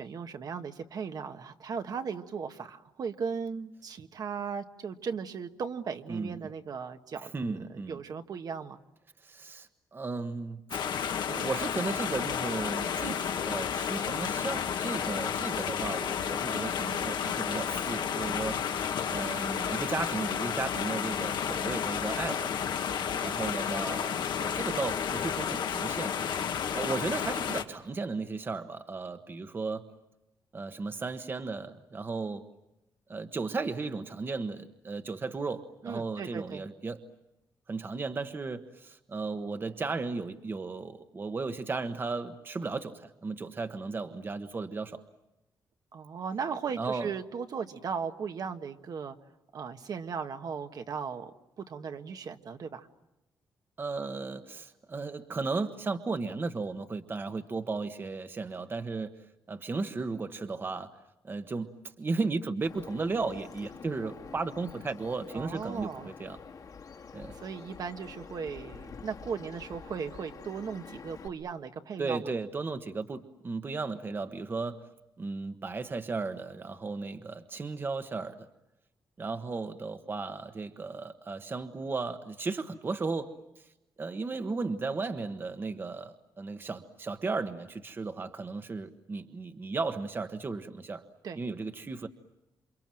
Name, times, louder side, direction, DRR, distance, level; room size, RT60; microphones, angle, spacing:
voice 1, 0.0-8.8 35.8-36.6 45.9-49.2 49.5-51.3 51.6-52.9 65.3-66.1 67.3-72.3 91.2-91.4, right 6 dB, 55° right, 7 dB, 1.5 m, -37 dB
voice 2, 6.1-6.4 7.2-8.0 9.2-18.7 19.1-22.5 23.2-26.2 26.7-29.9 30.5-32.4 33.1-37.0 37.7-45.0 46.8-47.1 53.8-59.2 59.5-61.0 61.2-66.4 67.1-67.4 72.0-74.8 75.2-78.5 79.2-83.3 84.0-91.0 91.3-92.1, right 4 dB, 30° right, 8 dB, 1.2 m, -35 dB
sound 1, 10.7-27.6, left 8 dB, 75° left, 2.0 m, -31 dB
Bird vocalization bird call bird song, 62.6-71.3, left 5 dB, 50° left, 2.1 m, -47 dB
28.5 x 26.0 x 7.7 m, 0.92 s
wide cardioid pair, 145°, 8 cm